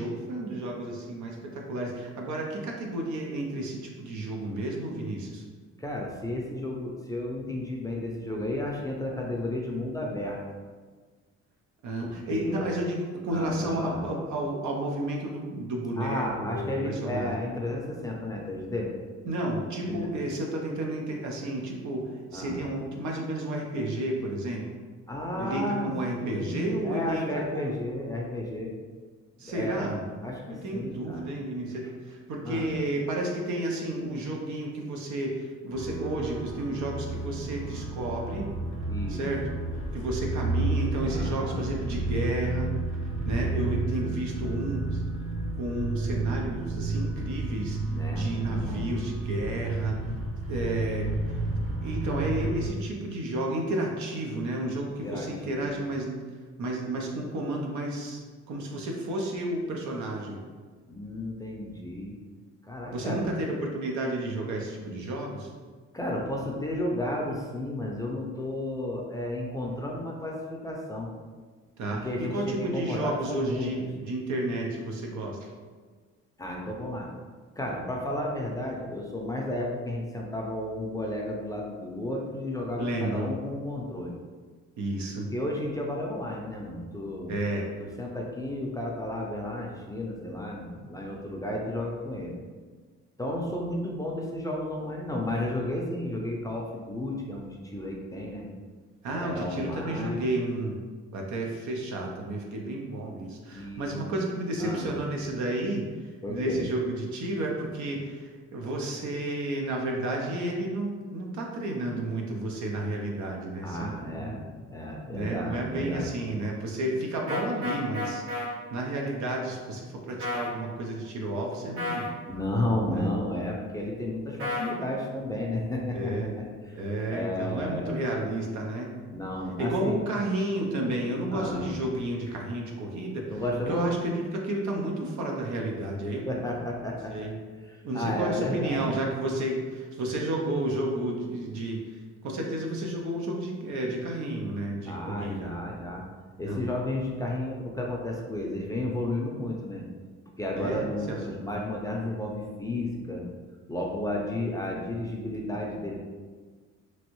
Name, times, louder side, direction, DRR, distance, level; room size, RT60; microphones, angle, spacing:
voice 1, 0.0-5.4 11.8-17.3 19.2-24.6 25.4-27.7 29.4-30.1 30.5-38.5 39.1-39.5 39.9-42.8 43.2-45.0 45.6-50.0 50.5-51.4 51.8-56.2 56.6-58.2 58.5-60.4 62.9-65.5 71.8-75.5 82.8-83.3 84.8-85.3 87.3-87.7 99.0-100.8 101.1-114.4 115.1-122.1 122.9-123.1 125.9-126.3 126.7-128.9 129.6-136.3 137.1-137.3 137.8-142.0 142.2-145.5 146.5-146.7 150.6-151.2, right 1 dB, 70° right, 0 dB, 0.7 m, -31 dB
voice 2, 5.8-10.4 12.0-12.7 13.3-14.0 16.0-18.9 19.9-20.1 22.3-22.6 25.1-25.9 26.2-28.7 29.4-29.9 30.2-31.3 32.4-32.7 38.9-39.2 41.1-41.7 47.9-48.9 55.0-55.7 60.9-62.2 62.6-63.3 65.9-71.1 72.0-73.7 76.4-77.1 77.6-84.1 85.3-87.4 87.8-92.3 93.2-98.5 99.1-100.2 103.5-103.9 104.6-104.9 106.2-106.6 113.6-114.4 114.7-116.1 122.3-126.8 127.1-128.2 129.1-130.0 131.3-131.7 133.3-133.9 136.3-137.3 137.7-138.9 144.9-146.0 146.4-149.8 150.4-153.2 153.7-156.0, left 1 dB, 10° left, -2 dB, 0.5 m, -33 dB
sound 1, 35.7-52.7, right 2 dB, 25° right, 0.7 m, -31 dB
sound 2, 117.3-118.5 120.2-120.5 121.8-122.1 124.4-124.7, left 2 dB, 45° right, 1.1 m, -31 dB
3.1 x 2.6 x 3.0 m, 1.5 s
cardioid pair, 90°, 30 cm